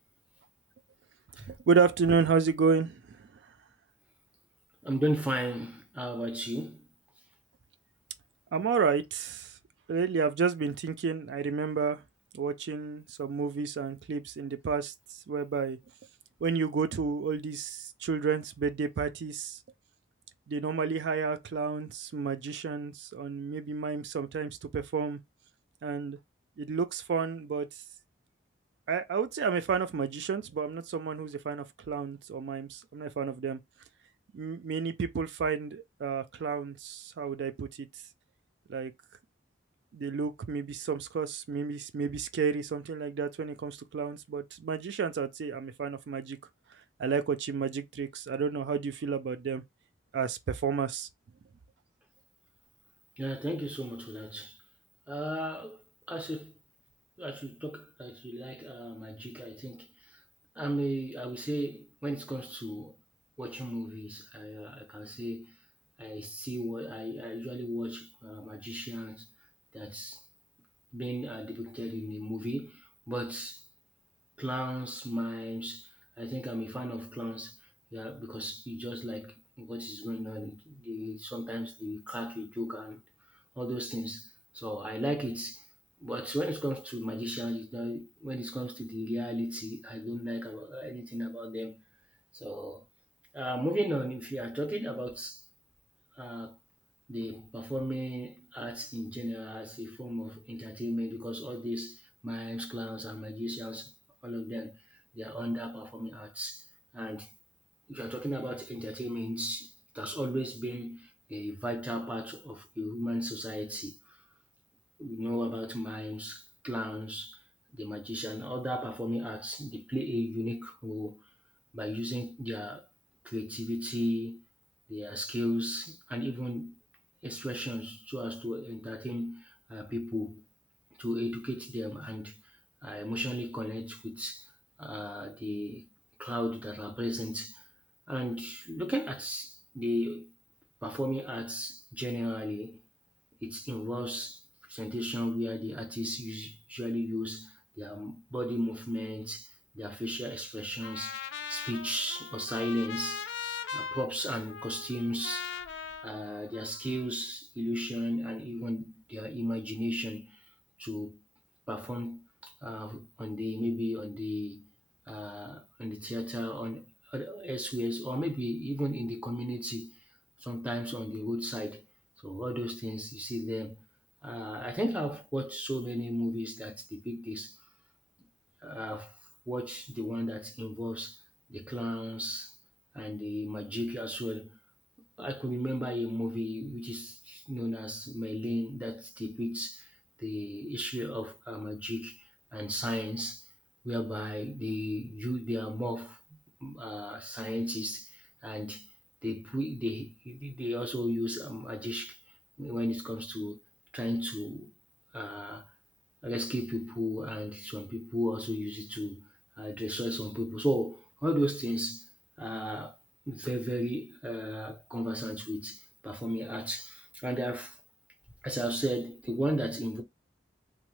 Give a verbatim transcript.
Good afternoon. How's it going? I'm doing fine. How about you? I'm all right. Lately, I've just been thinking. I remember watching some movies and clips in the past whereby when you go to all these children's birthday parties, they normally hire clowns, magicians, and maybe mimes sometimes to perform. And it looks fun, but I, I would say I'm a fan of magicians, but I'm not someone who's a fan of clowns or mimes. I'm not a fan of them. M- many people find uh, clowns, how would I put it, like they look maybe some scars, maybe maybe scary, something like that when it comes to clowns. But magicians, I'd say I'm a fan of magic. I like watching magic tricks. I don't know, how do you feel about them as performers? Yeah, thank you so much for that. Uh, as you as you talk as you like uh, magic, I think I'm a I would say when it comes to watching movies, I uh, I can say I see what I, I usually watch uh, magicians that's been uh, depicted in a movie, but clowns, mimes. I think I'm a fan of clowns. Yeah, because you just like what is going on. They sometimes they crack a joke and all those things. So I like it. But when it comes to magicians, it's not, when it comes to the reality, I don't like about, anything about them. So uh, moving on, if you are talking about uh, the performing arts in general as a form of entertainment because all these mimes, clowns, and magicians, all of them, they are under performing arts. And if you are talking about entertainment, it has always been a vital part of a human society. We know about mimes, clowns, the magician, other performing arts. They play a unique role by using their creativity, their skills, and even expressions so as to entertain uh, people, to educate them, and uh, emotionally connect with uh, the crowd that are present. And looking at the performing arts generally, it involves presentation where the artists us- usually use their body movements, their facial expressions, speech or silence, uh, props and costumes, uh, their skills, illusion, and even their imagination to perform uh, on the maybe on the uh, on the theater on other elsewhere or maybe even in the community, sometimes on the roadside. So all those things you see them. Uh, I think I've watched so many movies that depict this. I've watched the one that involves the clowns and the magic as well. I could remember a movie which is known as Merlin that depicts the issue of uh, magic and science, whereby they you they are more uh, scientists and they put they they also use um, magic when it comes to trying to uh, rescue people, and some people also use it to uh, destroy some people. So all those things are very very uh, conversant with performing arts. And I've, as I've said, the one that involves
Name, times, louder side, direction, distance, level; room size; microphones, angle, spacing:
voice 1, 1.5-3.0 8.5-9.5 9.9-12.0 12.3-14.9 15.3-15.8 16.4-19.6 20.5-25.2 25.8-26.2 26.6-27.7 28.9-33.6 34.3-37.9 38.7-38.9 39.9-46.4 47.0-49.6 50.1-51.1, right 5 dB, 65° right, 0.3 m, -31 dB
voice 2, 4.8-6.8 53.2-54.6 55.1-55.8 56.1-56.5 57.2-59.9 60.6-63.0 63.4-65.5 66.0-69.2 69.7-70.2 70.9-72.8 73.1-73.6 74.4-75.9 76.2-77.6 77.9-83.0 83.6-84.3 84.5-85.7 86.0-91.8 92.3-92.8 93.3-95.4 96.2-96.5 97.1-103.9 104.2-104.8 105.1-106.7 106.9-107.3 107.9-114.0 115.0-117.4 117.7-121.2 121.7-122.8 123.2-124.4 124.9-126.8 127.2-130.4 131.0-132.4 132.8-134.5 134.8-135.9 136.2-137.6 138.1-140.3 140.8-142.8 143.4-144.4 144.7-151.2 151.5-153.4 153.7-155.6 156.0-160.4 160.8-161.2 161.7-164.7 165.1-170.0 170.4-171.8 172.2-173.8 174.2-177.6 178.6-179.1 179.5-181.2 181.5-182.6 182.9-184.6 185.2-189.9 190.2-192.2 192.5-193.5 193.8-198.9 199.2-202.2 202.6-203.6 203.9-204.7 205.1-205.7 206.2-209.3 209.6-212.1 212.4-213.0 213.3-217.8 218.4-220.0, equal, 5° right, 0.5 m, -35 dB
Trumpet, 150.8-157.0, left 6 dB, 85° left, 0.5 m, -40 dB
3.0 x 2.0 x 3.0 m
head